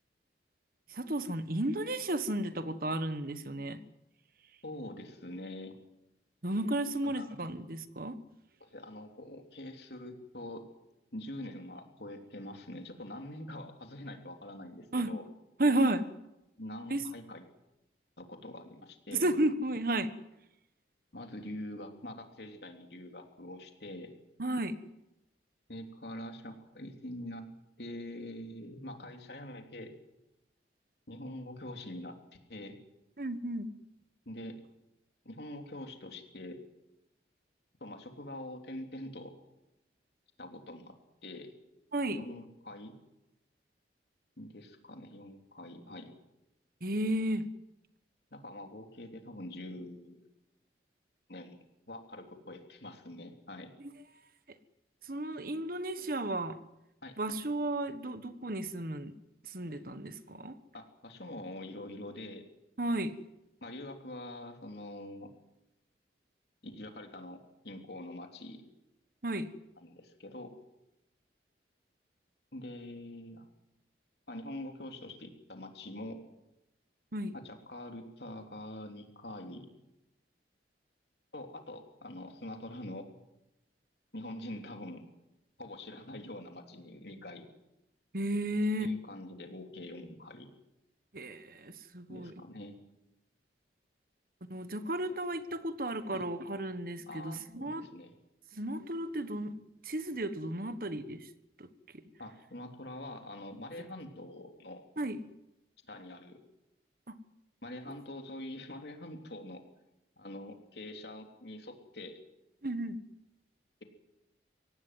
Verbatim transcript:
佐藤さん、インドネシア住んでたことあるんですよね。そうですね。どのくらい住まれてたんですか？これ、あの、合計するとじゅうねんは超えてますね。ちょっと何年かは数えないとわからないんですけあ、ど、はいはい。え、す、何回か行ったことがありましすて、ごい、はい。まず留学、まあ学生時代に留学をして、はい。それから社会人になって、まあ会社辞めて、日本語教師になって、うんで、日本語教師として、とまあ職場を転々としたこともあって、うん。はい。よんかいですかね、よんかい。はい。ええ、だからまあ合計で多分じゅうねんは軽く超えてますね。はい。そのインドネシアは、はい。場所はど、どこに住む、住んでたんですか？あ、場所もいろいろで、はい。まあ留学は、その、ジャカルタの近郊の町はい。なんですけど、で、まあ、日本語教師として行った町も、はい。まあ、ジャカルタがにかいと、あと、あの、スマトラの日本人多分、ほぼ知らないような町ににかいっていうええ、感じで合計よんかいええ、すですかごい。ね。あの、ジャカルタは行ったことあるからはい。わかるんですけど、ああ、そうなんスマ、ですね。スマトラってどん、地図で言うとどのあたりでしたっけ？あ、スマトラは、あの、マレー半島のはい。下にある、あ、マレー半島沿い、マレー半島の、あの、傾斜に沿ってうんうん。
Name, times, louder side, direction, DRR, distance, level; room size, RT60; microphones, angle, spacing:
voice 1, 0.9-3.8 6.4-8.1 14.9-15.1 15.6-16.0 16.9-17.0 19.1-20.1 24.4-24.7 33.2-33.7 41.9-42.2 46.8-47.5 53.8-53.9 55.0-56.6 57.2-59.1 59.4-60.5 62.8-63.1 69.2-69.5 77.1-77.3 88.1-88.9 91.1-92.3 94.4-97.9 98.5-99.5 99.8-101.3 101.6-101.7 105.0-105.2 112.6-113.0, right 1 dB, 50° right, 11 dB, 1.4 m, -33 dB
voice 2, 4.6-5.8 7.0-7.4 8.6-10.7 11.1-15.2 16.6-17.4 18.2-19.3 21.1-24.1 25.7-27.5 27.8-29.9 31.1-32.2 32.5-32.8 34.2-34.6 35.2-36.6 37.8-39.4 40.4-40.9 41.2-41.5 42.1-43.0 44.4-46.1 48.3-50.2 51.3-53.7 57.0-57.2 60.7-62.5 63.6-65.3 66.6-68.6 69.8-70.6 72.5-73.5 74.3-76.2 77.3-79.7 81.3-83.1 84.1-85.0 85.6-87.5 88.8-90.5 92.1-92.7 96.1-96.2 97.1-98.1 102.2-104.8 105.9-106.4 107.6-109.6 110.2-112.2, left 1 dB, 65° left, 4 dB, 3.2 m, -44 dB
24.0 x 17.5 x 9.3 m, 0.93 s
head